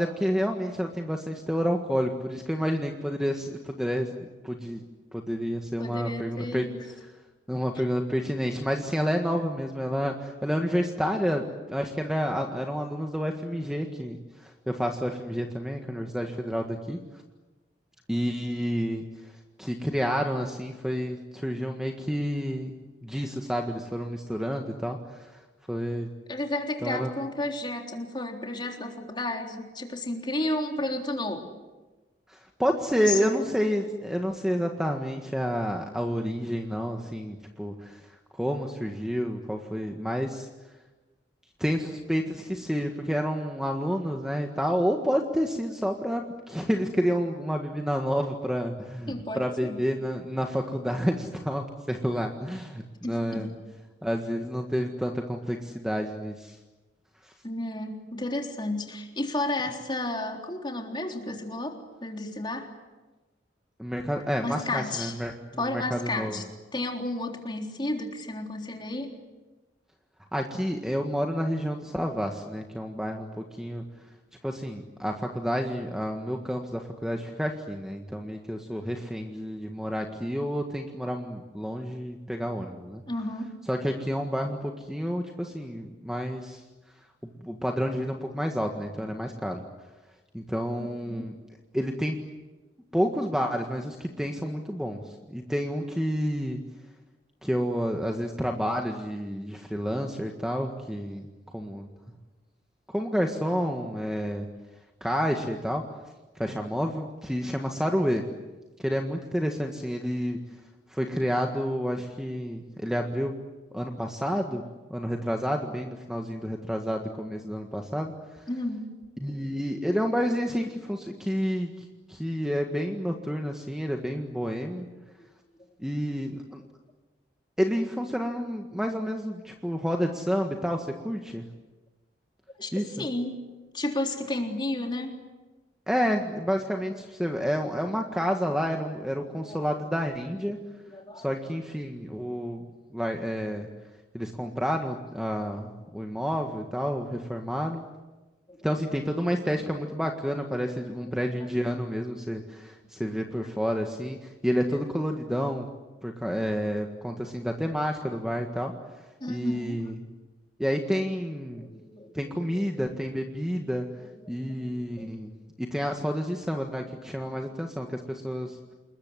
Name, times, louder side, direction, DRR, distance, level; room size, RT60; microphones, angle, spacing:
voice 1, 0.0-4.8 5.1-6.7 7.5-17.0 18.1-19.1 19.6-22.8 23.0-25.4 25.7-26.1 26.8-27.1 32.3-38.0 38.3-40.5 41.6-53.5 54.0-56.6 57.2-57.3 63.8-66.4 70.3-73.9 74.4-83.0 83.7-86.6 87.4-89.6 90.3-91.3 91.7-92.2 92.9-95.0 95.3-96.6 97.4-101.3 101.5-101.9 102.9-104.5 105.0-105.8 106.4-108.2 108.8-110.4 110.9-113.3 113.7-114.7 114.9-118.4 119.2-124.9 125.8-126.6 127.6-131.5 132.7-133.1 135.9-140.6 141.2-142.6 142.9-143.7 144.1-147.8 148.6-155.7 156.0-158.7 159.3-160.0 160.6-161.7 162.1-163.9 164.3-165.3 165.6-168.6, equal, 5° right, 3 dB, 1.7 m, -29 dB
voice 2, 5.8-6.9 26.3-31.4 33.1-33.4 49.1-49.8 53.0-53.5 57.4-62.7 64.4-65.1 65.6-66.4 66.7-69.2 83.1-83.6 91.1-91.2 118.5-118.9 124.6-124.7 132.6-133.4 133.7-135.2 139.3-139.7 140.9-141.5 148.5-148.7 150.9-151.2 159.2-159.9 161.5-162.7 164.0-165.1 167.0-167.3, left 2 dB, 25° left, 3 dB, 3.7 m, -33 dB
28.5 x 21.5 x 9.8 m, 1.2 s
head